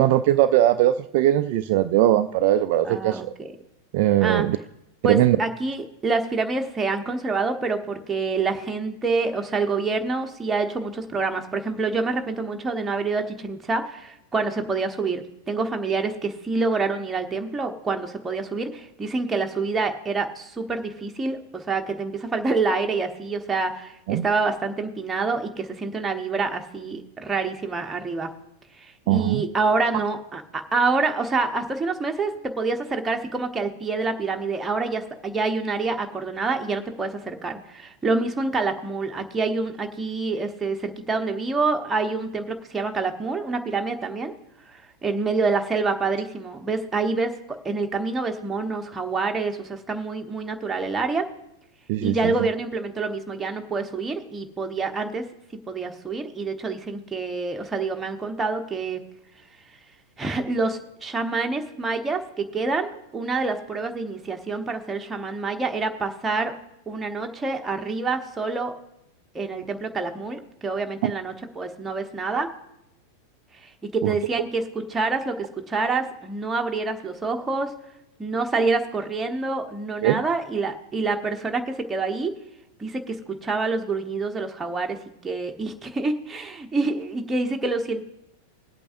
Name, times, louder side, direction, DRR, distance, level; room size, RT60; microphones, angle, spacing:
voice 1, 0.0-3.3 3.9-4.6 5.0-5.4 24.1-24.3 29.1-29.4 51.9-52.3 71.0-71.1 74.0-74.1 80.0-80.2, right 13 dB, 50° right, 10 dB, 0.3 m, -20 dB
voice 2, 2.8-3.5 4.2-4.4 5.0-28.3 28.8-44.3 44.7-47.3 47.6-51.3 52.0-55.3 55.7-59.0 60.2-66.5 66.9-68.7 69.3-72.5 73.6-77.7 78.2-82.3 82.8-88.0, right 3 dB, 15° right, 3 dB, 1.1 m, -27 dB
21.0 x 8.3 x 2.6 m, 0.86 s
figure-of-eight pair, 90°, 0 cm